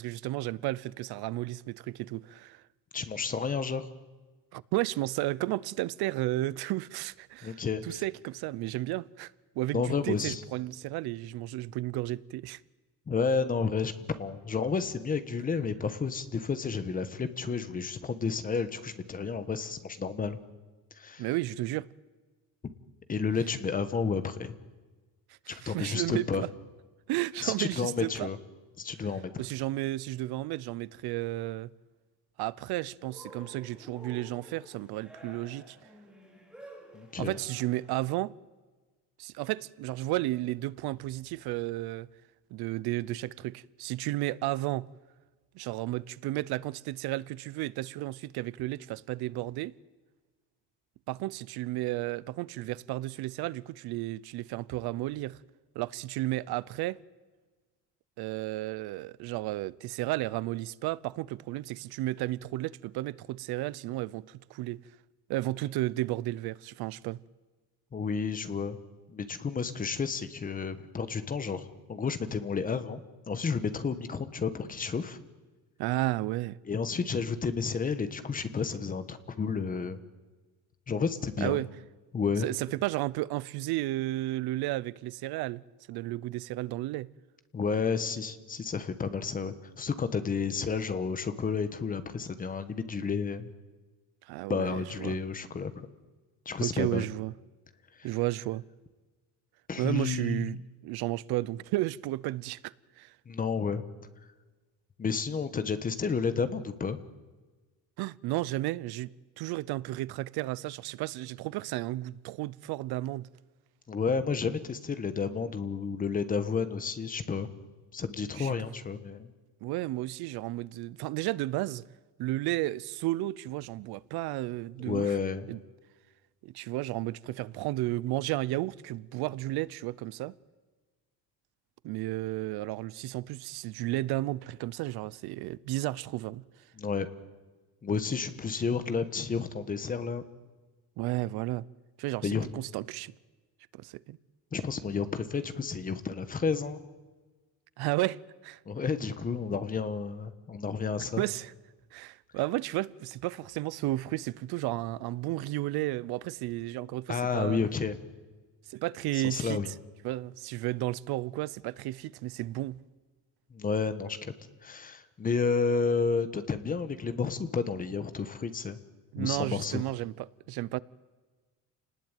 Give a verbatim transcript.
que justement, j'aime pas le fait que ça ramollisse mes trucs et tout. Tu manges sans rien, genre? Ouais, je mange ça comme un petit hamster, euh, tout, Ok. tout sec comme ça, mais j'aime bien. Ou avec Non, en du vrai, thé, moi tu sais, je prends aussi. une céréale et je mange, je bois une gorgée de thé. Ouais, non, en vrai, je comprends. Genre, en vrai, c'est mieux avec du lait, mais parfois aussi, des fois, tu sais, j'avais la flemme, tu vois, je voulais juste prendre des céréales, du coup, je mettais rien, en vrai, ça se mange normal. Mais oui, je te jure, Et le lait, tu mets avant ou après? Tu t'en mets je le juste mets pas. pas. Si J'en tu mets devais en juste mettre, tu pas. vois. Si tu devais en mettre. Si j'en mets, si je devais en mettre, j'en mettrais euh, après, je pense. C'est comme ça que j'ai toujours vu les gens faire. Ça me paraît le plus logique. Ok. En fait, si je mets avant, si- en fait, genre, je vois les, les deux points positifs euh, de, de, de chaque truc. Si tu le mets avant, genre en mode, tu peux mettre la quantité de céréales que tu veux et t'assurer ensuite qu'avec le lait, tu fasses pas déborder. Par contre, si tu le mets, euh, par contre, tu le verses par-dessus les céréales, du coup, tu les, tu les fais un peu ramollir. Alors que si tu le mets après, euh, genre, euh, tes céréales, elles ramollissent pas. Par contre, le problème, c'est que si tu mets, t'as mis trop de lait, tu peux pas mettre trop de céréales, sinon elles vont toutes couler. Elles vont toutes euh, déborder le verre. Enfin, je sais pas. Oui, je vois. Mais du coup, moi, ce que je fais, c'est que, la plupart du temps, genre, en gros, je mettais mon lait avant. Ensuite, je le mettrais au micro-ondes, tu vois, pour qu'il chauffe. Ah ouais. Et ensuite, j'ajoutais mes céréales, et du coup, je sais pas, ça faisait un truc cool. euh, Genre, en fait, c'était Ah bien. ouais. Ouais. Ça, ça fait pas genre un peu infuser euh, le lait avec les céréales. Ça donne le goût des céréales dans le lait. Ouais, si, si, ça fait pas mal ça, ouais. Surtout quand t'as des céréales genre au chocolat et tout, là, après, ça devient limite du lait. Ah ouais, Bah, je du lait au vois. chocolat, quoi. Du coup, c'est Ok, pas ouais, mal. je vois. Je vois, je vois. Ouais, moi, je suis, Puis, j'en mange pas, donc je pourrais pas te dire. non, ouais. Mais sinon, t'as déjà testé le lait d'amande ou pas? Non, jamais. J'ai toujours été un peu rétractaire à ça. Genre, je sais pas, j'ai trop peur que ça ait un goût trop fort d'amande. Ouais, moi, j'ai jamais testé le lait d'amande ou le lait d'avoine aussi, je sais pas. Ça me dit Je trop sais rien, pas. tu vois, mais... Ouais, moi aussi, genre en mode. de- Enfin, déjà de base, le lait solo, tu vois, j'en bois pas euh, de ouf. Ouais, Et, et tu vois, genre en mode, je préfère prendre, euh, manger un yaourt que boire du lait, tu vois, comme ça. Mais euh, alors, le si c'est en plus, si c'est du lait d'amande pris comme ça, genre, c'est bizarre, je trouve, hein. ouais. Moi aussi, je suis plus yaourt, là, petit yaourt en dessert, là. Ouais, voilà. Tu vois, genre, c'est D'ailleurs, consistant. Puis, je je sais pas, c'est. je pense que mon yaourt préféré, du coup, c'est yaourt à la fraise, hein. Ah ouais? Ouais, du coup, on en revient, à- on en revient à ça. Moi, c'est- bah, moi, tu vois, c'est pas forcément ce aux fruits, c'est plutôt genre un, un bon riz au lait. Bon, après, c'est, encore une fois, c'est Ah oui, pas, ok. c'est pas très Sans cela, fit. oui. Tu vois, si je veux être dans le sport ou quoi, c'est pas très fit, mais c'est bon. Ouais, non, je capte. Mais euh, toi, t'aimes bien avec les morceaux ou pas dans les yaourts aux fruits, tu sais? Ou sans Non, morceaux? justement, j'aime pas, j'aime pas.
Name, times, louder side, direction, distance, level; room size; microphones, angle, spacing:
voice 1, 0.0-2.6 4.5-12.6 21.2-21.9 25.5-26.5 27.1-28.3 29.4-31.7 32.4-35.8 37.2-38.3 39.2-42.1 42.5-44.9 45.5-49.7 51.1-55.4 55.7-57.0 58.2-64.8 65.3-67.2 75.8-76.6 81.4-81.7 82.4-85.6 85.9-87.1 94.2-95.2 96.6-97.3 98.0-98.6 99.8-103.1 108.0-113.3 118.3-118.5 119.6-121.8 122.2-125.2 125.5-125.6 126.4-130.3 131.8-136.4 141.0-141.7 142.0-143.1 143.7-144.2 147.8-148.6 151.2-151.5 151.9-157.6 158.7-159.7 160.0-162.8 169.1-170.8, right 17 dB, 80° right, 0.7 m, -33 dB
voice 2, 2.9-3.9 7.4-8.0 9.7-10.4 13.1-20.4 21.0-21.2 23.1-24.5 25.5-26.4 27.4-28.4 28.8-29.3 36.9-37.4 67.9-68.8 69.1-73.0 73.3-75.2 76.7-80.0 80.9-81.6 82.1-82.5 87.5-93.5 94.5-95.9 96.4-97.1 99.7-100.5 103.3-103.8 105.0-107.0 113.9-117.5 117.9-119.3 124.8-125.5 136.8-137.1 137.8-140.2 142.2-142.5 144.5-146.8 148.7-151.2 157.1-158.0 159.1-159.7 163.5-164.3 164.6-168.8 169.1-169.8, left 5 dB, 20° left, 1.3 m, -31 dB
Cheering, 33.1-38.0, right 1 dB, ahead, 4.6 m, -51 dB
29.0 x 19.5 x 9.2 m
cardioid pair, 175°, 38 cm